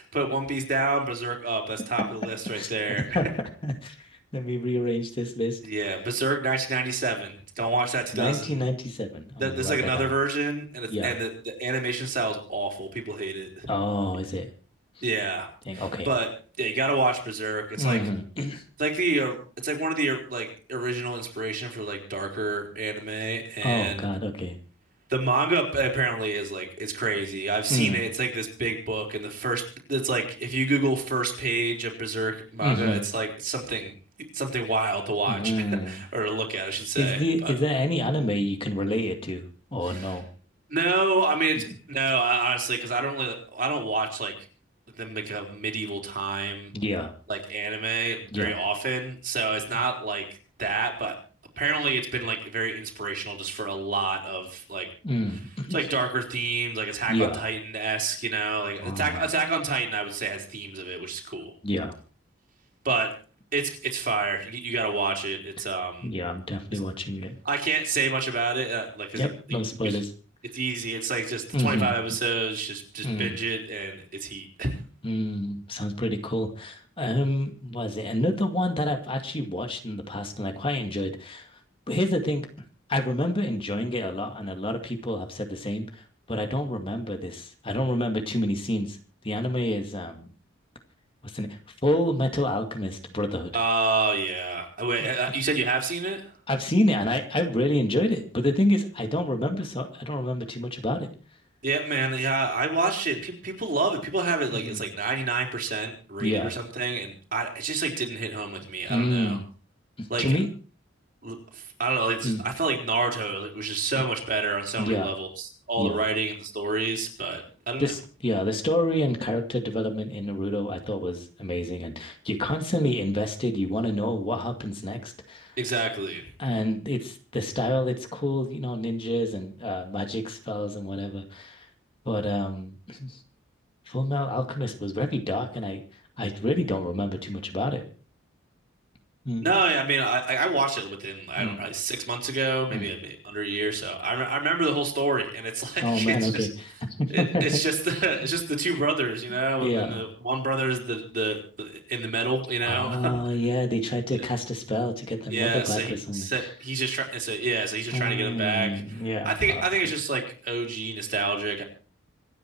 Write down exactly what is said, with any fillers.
Put One Piece down, Berserk up. That's top of the list right there. Let me rearrange this list. Yeah, Berserk nineteen ninety-seven. Don't watch that today. nineteen ninety-seven. Oh, There's like another version, and, yeah. and the, the animation style is awful. People hate it. Oh, is it? Yeah. Okay. But yeah, you gotta watch Berserk. It's like mm-hmm. it's like the uh, it's like one of the like original inspiration for like darker anime. And oh God. Okay. The manga apparently is like it's crazy. I've seen mm. it. It's like this big book, and the first it's like if you Google first page of Berserk manga, mm-hmm. it's like something something wild to watch mm. or to look at. I should say. Is, the, is there any anime you can relate it to, or no? No, I mean it's, no. Honestly, because I don't really, I don't watch like. Them like a medieval time yeah like anime very yeah. often, so it's not like that, but apparently it's been like very inspirational just for a lot of like mm. it's like darker themes, like Attack yeah. on Titan-esque, you know, like oh. Attack Attack on Titan I would say has themes of it, which is cool. Yeah, but it's it's fire. You, you gotta watch it. It's um yeah I'm definitely watching it. I can't say much about it uh, like yep, it, no spoilers. It's easy. It's like just twenty-five mm. episodes. Just just mm. binge it, and it's heat. Mm, sounds pretty cool. Um, was it another one that I've actually watched in the past and I quite enjoyed? But here's the thing: I remember enjoying it a lot, and a lot of people have said the same. But I don't remember this. I don't remember too many scenes. The anime is um, what's the name? Full Metal Alchemist Brotherhood. Oh yeah. Wait, you said you have seen it? I've seen it and I, I really enjoyed it. But the thing is, I don't remember so I don't remember too much about it. Yeah, man. Yeah, I watched it. People, people love it. People have it like it's like ninety-nine percent rated yeah. or something, and I it just like didn't hit home with me. I don't mm. know. Like, to me, I don't know. It's, mm. I felt like Naruto was just so much better on so many yeah. levels. All yeah. the writing and the stories, but I don't this, know. Yeah, the story and character development in Naruto I thought was amazing, and you're constantly invested. You want to know what happens next. Exactly. And it's the style. It's cool, you know, ninjas and uh, magic spells and whatever. But um, Full Metal Alchemist was very dark, and I, I really don't remember too much about it. Mm. No, I mean, I I watched it within, I don't know, like six months ago, maybe mm. under a year. So I, I remember the whole story, and it's like, oh, man, it's, okay. just, it, it's just the it's just the two brothers, you know. Yeah. And the one brother is the, the, the in the middle, you know. Oh yeah, they tried to cast a spell to get them yeah, back so he, or something. So he's just trying. So yeah, so he's just trying to get them back. Yeah. I think I think it's just like O G nostalgic.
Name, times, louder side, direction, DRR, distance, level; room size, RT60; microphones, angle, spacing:
voice 1, 0.0-3.1 5.6-8.6 9.4-13.7 15.0-15.5 15.7-16.3 16.6-18.0 18.8-19.4 19.6-24.0 25.1-29.6 29.9-33.9 34.3-37.5 39.8-40.2 40.7-44.3 45.0-46.7 47.3-50.3 50.6-51.2 51.6-54.9 55.7-61.5 62.8-63.1 63.5-66.1 66.7-66.8 67.4-70.0 70.5-74.7 93.5-96.2 101.6-109.4 110.1-110.4 111.2-117.9 125.6-126.2 139.4-146.5 147.1-153.1 154.1-154.2 155.3-161.6, right 3 dB, 45° right, 3 dB, 4.1 m, -28 dB
voice 2, 3.0-3.3 3.6-5.6 8.1-10.1 10.9-11.1 13.7-14.5 15.7-16.1 17.8-18.6 23.6-24.6 27.7-28.0 32.6-33.0 35.3-36.0 37.0-39.5 39.7-40.3 46.7-47.1 48.3-48.6 55.0-55.8 57.1-57.4 58.8-59.3 61.6-61.9 66.0-67.4 69.1-70.1 71.5-71.9 73.0-73.4 75.0-81.5 81.9-82.5 82.9-89.0 89.2-90.3 91.2-93.5 96.5-101.1 104.5-104.8 106.2-106.5 108.9-109.4 110.0-110.5 112.2-112.4 114.8-115.1 115.8-116.0 117.8-125.6 126.4-131.7 132.1-133.2 133.9-135.8 136.2-137.9 139.3-139.5 141.4-141.7 142.7-142.9 145.8-147.4 148.2-148.3 149.6-150.0 152.6-156.3 157.9-159.6, left 1 dB, 30° left, 6 dB, 2.1 m, -28 dB
26.5 x 9.5 x 4.5 m, 0.37 s
head